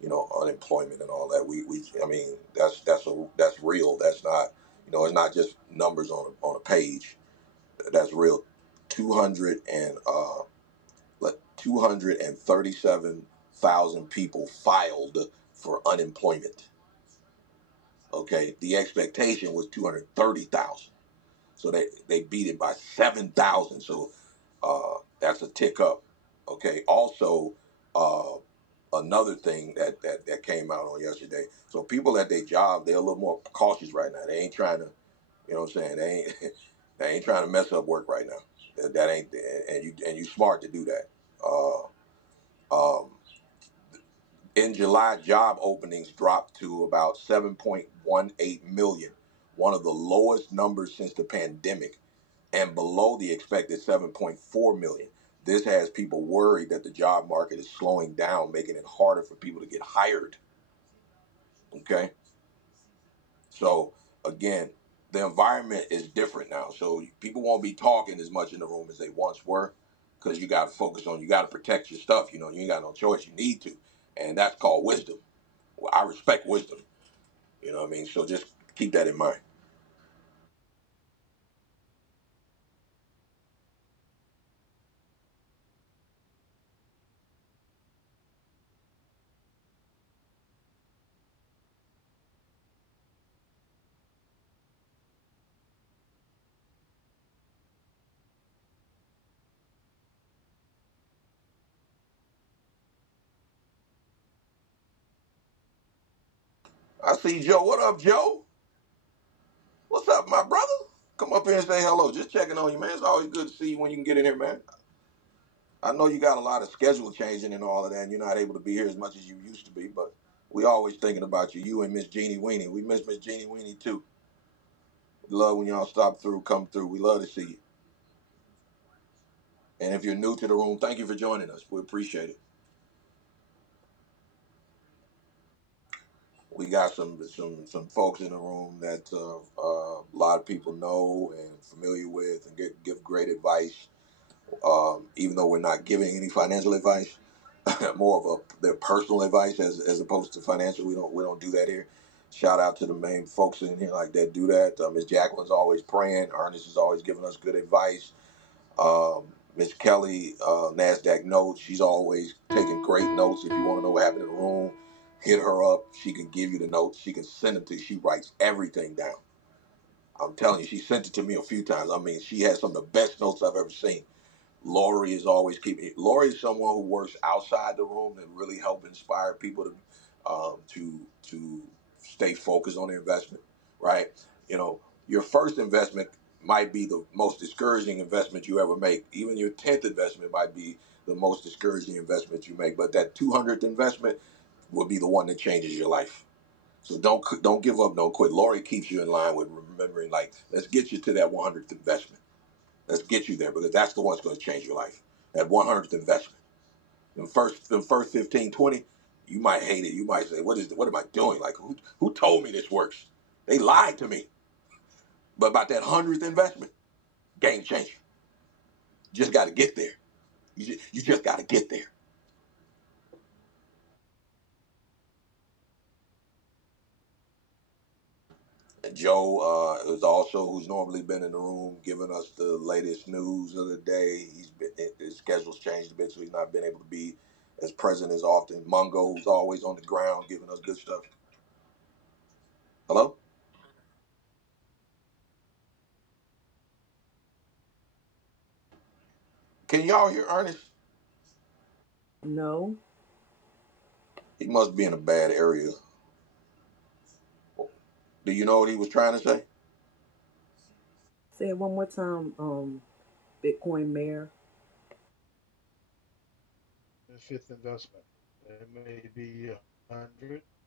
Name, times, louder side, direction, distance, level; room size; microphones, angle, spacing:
voice 1, 0.0-4.5 4.9-7.1 7.8-8.4 8.9-10.4 11.2-13.2 13.6-15.3 15.6-16.5 18.1-20.9 21.6-24.1 24.6-26.0 26.5-27.5 27.9-28.4 28.9-31.5 31.7-34.9 35.5-36.5 37.0-41.0 41.4-41.9 42.7-43.1 44.6-49.1 49.6-51.9 52.5-55.1 55.5-60.3 61.7-62.1 63.5-63.9 64.2-64.7 65.1-69.7 70.2-73.7 74.2-75.2 75.8-76.8 77.6-78.4 78.8-79.4 107.0-108.4 109.9-110.9 111.2-114.6 115.8-120.1 120.5-124.0 125.3-127.5 129.8-132.3 136.5-143.8 144.5-147.2 147.7-151.8 152.3-158.1 158.8-164.7 165.2-169.2 170.2-174.0 174.6-179.8 180.2-181.7 182.0-183.4 183.8-184.1 184.5-184.8 185.1-186.1 186.4-190.7 191.1-194.1 194.7-196.2 196.8-202.1 202.9-204.9 205.3-206.3 207.2-208.8 209.3-211.7 212.0-213.0 213.5-214.2 215.4-216.7 217.4-218.0 219.1-219.9 220.6-221.9 228.8-237.1 237.6-241.0 242.9-243.1 249.7-250.6 254.4-255.8 257.6-257.7 258.3-259.4, right 6 dB, 80° right, 1.4 m, -26 dB
Piano, 162.5-164.8, left 2 dB, 35° right, 1.0 m, -31 dB
voice 2, 252.2-252.8 261.4-262.8 263.4-264.3, right 1 dB, 5° right, 0.5 m, -31 dB
voice 3, 267.1-267.9 268.5-269.6 269.9-270.4, left 8 dB, 60° left, 0.7 m, -42 dB
4.5 x 3.3 x 2.7 m
omnidirectional pair, 1.3 m